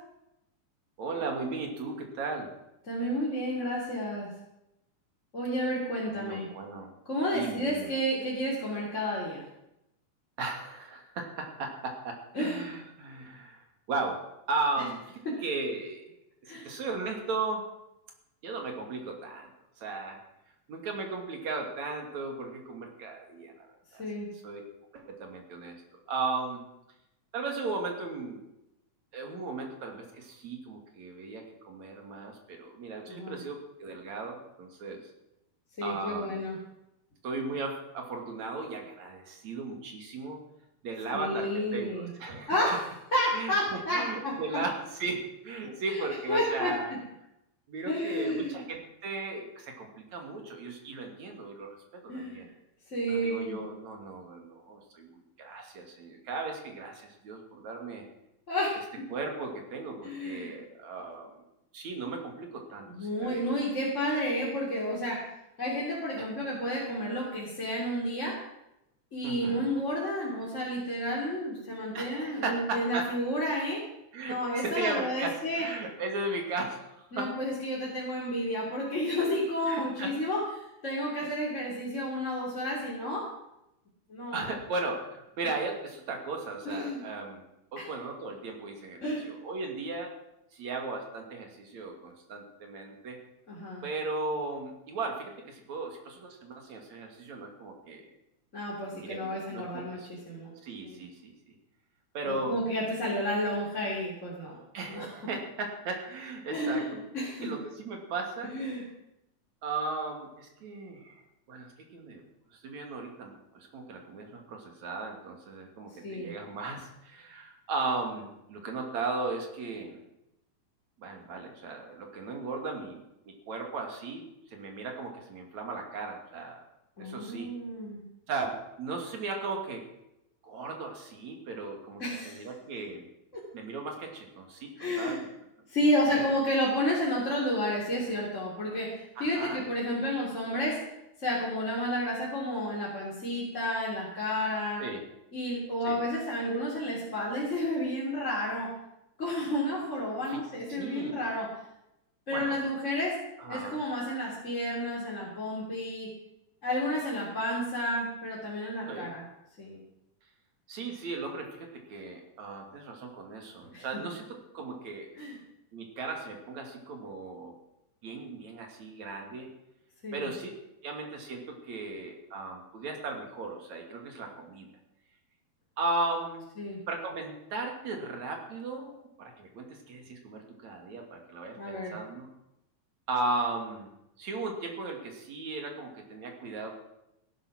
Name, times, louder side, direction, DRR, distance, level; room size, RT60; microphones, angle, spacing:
voice 1, 1.0-2.5 6.0-6.9 7.3-8.0 10.4-14.2 14.5-16.0 16.4-17.6 18.4-19.5 19.8-20.2 20.7-23.7 23.9-24.0 24.4-24.6 24.9-25.8 26.1-26.6 27.3-28.4 29.1-35.0 35.8-36.4 37.2-40.4 40.8-42.6 43.3-46.9 47.7-52.5 53.1-58.0 59.1-61.3 61.7-63.6 66.2-66.3 69.2-69.7 71.9-73.1 74.1-77.3 79.6-80.1 84.3-87.4 87.7-90.1 90.5-93.2 93.8-98.1 98.9-100.1 100.6-101.6 102.1-102.6 104.7-107.0 107.4-108.5 109.6-111.2 111.5-112.2 112.6-120.0 121.0-124.3 124.5-126.6 127.0-127.5 128.3-129.8 130.4-133.0 133.5-134.7 135.0-135.2 136.1-136.2 139.2-139.6 144.8-145.0 145.9-146.0 150.3-150.4 150.7-151.2 152.3-152.7 153.4-153.8 158.9-159.1 160.7-164.3 164.5-165.2 165.7-167.5 168.0-169.5 170.1-170.5 170.8-174.7 175.8-176.4 176.9-182.3 183.1-183.9 184.2-186.8, right 3 dB, 65° right, 3 dB, 3.9 m, -36 dB
voice 2, 2.9-4.3 5.3-6.5 7.0-9.4 12.3-12.6 15.2-15.3 16.4-16.7 24.0-24.3 33.1-33.4 35.8-36.6 41.1-42.1 42.5-44.4 45.9-47.0 47.9-48.6 52.1-52.4 52.9-53.6 58.5-59.0 60.0-60.5 62.9-65.2 65.6-68.4 69.1-73.8 74.2-75.7 77.1-83.3 84.1-84.5 86.6-87.0 87.8-87.9 89.0-89.3 93.5-93.8 98.5-100.0 100.3-100.5 100.8-101.0 102.3-104.6 104.9-105.1 106.5-107.5 108.4-108.8 116.0-116.3 127.0-128.0 132.0-132.4 134.8-135.2 135.7-140.8 141.2-144.8 145.3-148.7 149.2-151.5 152.3-153.2 153.5-156.1 156.6-159.2 159.6-159.8 163.7-163.8 165.1-165.4 170.0-170.3 176.6-176.8 181.6-182.0, equal, 25° left, -5 dB, 3.2 m, -31 dB
17.0 x 11.5 x 6.2 m, 0.87 s
omnidirectional pair, 3.5 m